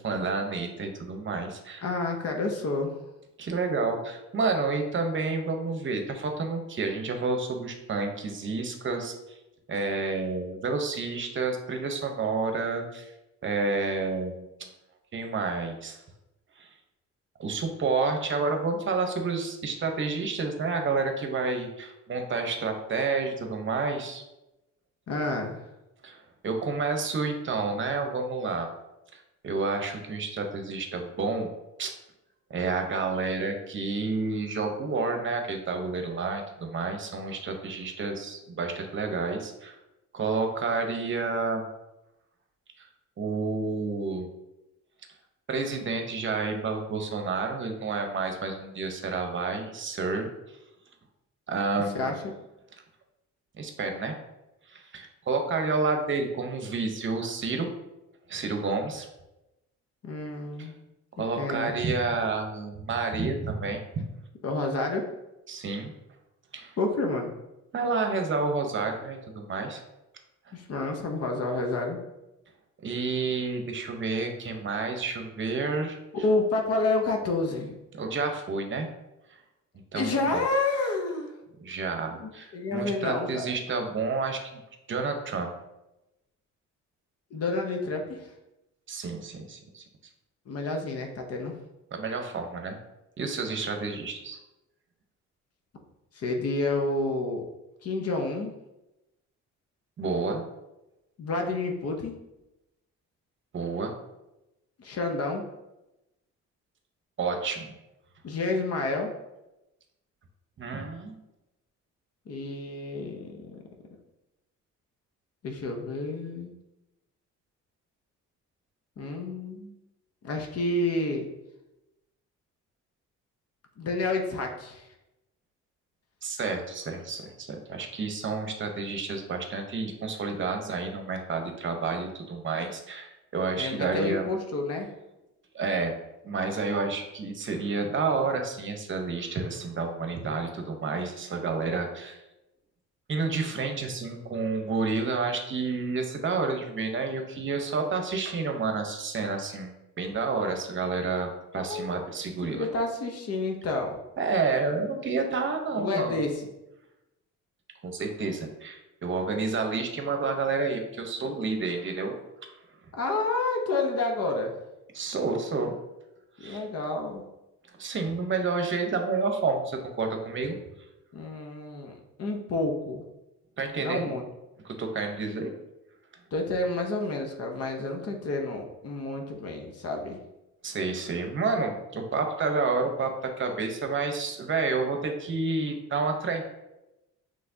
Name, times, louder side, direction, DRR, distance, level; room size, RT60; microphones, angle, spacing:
voice 1, 0.0-1.8 3.4-9.1 9.7-13.1 13.4-14.4 15.1-16.0 16.6-16.7 17.4-24.2 26.0-28.7 29.4-31.5 31.8-31.9 32.5-39.8 40.1-41.7 43.2-44.3 45.5-50.3 51.5-52.1 53.6-54.1 54.7-57.7 58.3-59.1 60.6-60.7 61.2-64.1 65.5-65.9 66.5-66.7 67.7-69.8 72.8-76.0 78.0-78.9 79.9-80.4 81.6-84.4 84.9-85.5 88.9-89.8 91.9-92.8 93.2-94.4 100.0-100.4 103.5-103.9 107.2-107.7 110.6-111.2 126.2-134.2 135.5-135.9 136.2-142.2 143.1-152.7 154.2-156.2 157.8-162.1 164.9-165.7 166.4-166.6 167.8-170.6 173.6-174.1 174.6-175.6 180.6-186.4, right 4 dB, 40° right, 5 dB, 0.8 m, -30 dB
voice 2, 1.8-2.9 25.1-25.6 51.9-52.3 60.0-60.7 61.4-61.7 64.4-65.1 66.8-67.3 70.5-72.0 76.1-77.7 79.9-81.3 82.2-83.6 87.3-88.3 90.5-91.6 96.1-97.5 97.8-98.5 101.2-102.1 104.8-105.5 108.2-109.1 112.3-113.6 115.4-116.5 119.0-119.7 120.2-121.3 123.8-124.9 133.6-134.9 151.5-152.1 152.5-154.0 155.8-156.5 163.0-164.5 166.4-167.2 171.1-173.0 173.8-174.2 176.3-180.2, left 2 dB, 55° left, 3 dB, 0.7 m, -29 dB
5.7 x 3.2 x 2.7 m, 0.95 s
cardioid pair, 90°, 30 cm